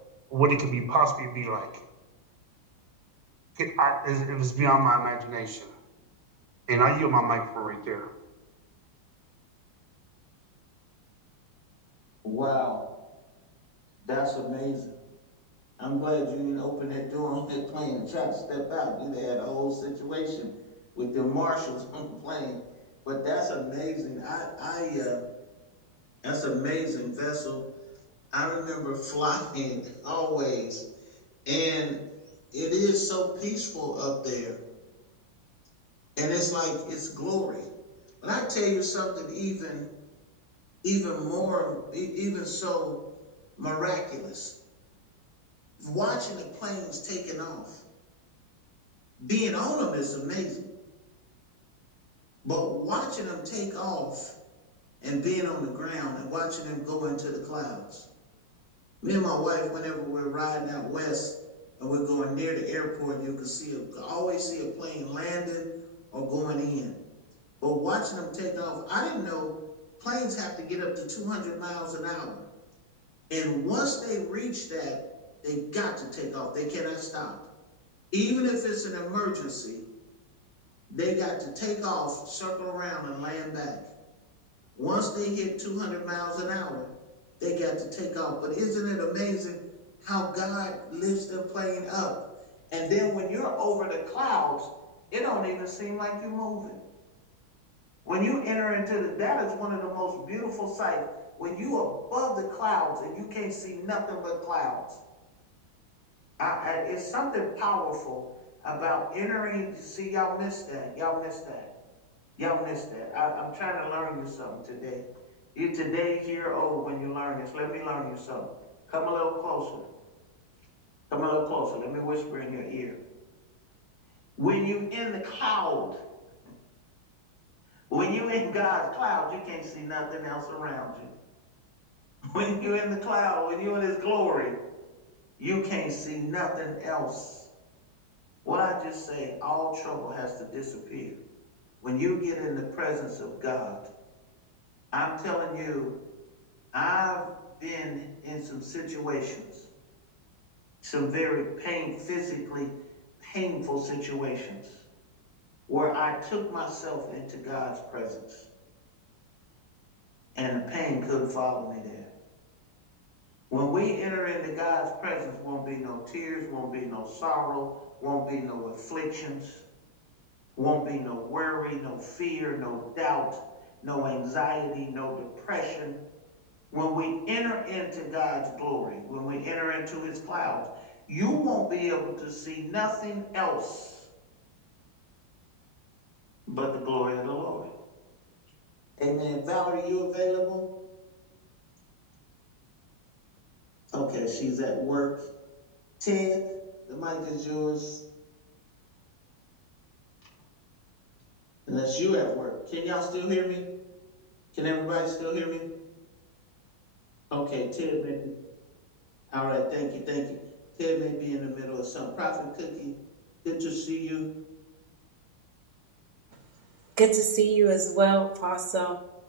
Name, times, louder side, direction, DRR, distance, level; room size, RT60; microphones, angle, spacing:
voice 1, 0.3-1.7 3.6-5.6 6.7-8.1, right 3 dB, 55° right, 4 dB, 1.2 m, -25 dB
voice 2, 12.2-12.8 14.0-14.9 15.8-20.5 21.0-22.6 23.1-25.2 26.2-27.6 28.3-30.8 31.5-32.0 32.5-34.6 36.2-37.7 38.2-39.8 40.8-42.9 43.6-44.5 45.8-47.8 49.2-50.7 52.4-54.3 55.0-58.0 59.0-61.3 61.8-65.7 66.1-66.9 67.6-69.5 70.0-72.4 73.3-75.0 75.4-77.3 78.1-79.8 80.9-83.8 84.8-86.8 87.4-89.6 90.0-92.1 92.7-94.7 95.1-96.8 98.1-101.0 101.4-104.8 106.4-108.2 108.6-111.7 112.4-115.0 115.6-118.4 118.9-119.8 121.1-122.9 124.4-126.0 127.9-131.1 132.3-134.5 135.4-137.4 138.5-141.1 141.8-143.8 144.9-145.9 146.7-147.3 147.6-149.5 150.8-152.7 153.2-154.8 155.7-158.4 160.4-162.1 163.5-167.7 168.0-169.6 170.6-173.3 173.8-175.9 176.7-184.0 186.5-187.7 189.0-190.6 193.9-195.1 196.0-196.4 196.9-198.0 201.7-203.6 204.5-205.6 207.3-208.1 209.3-210.4 210.8-212.9 213.4-214.2, left 1 dB, 65° left, -4 dB, 3.9 m, -30 dB
voice 3, 217.0-218.9, right 6 dB, 85° right, 2 dB, 1.7 m, -23 dB
12.5 x 6.3 x 2.7 m, 1.1 s
omnidirectional pair, 2.3 m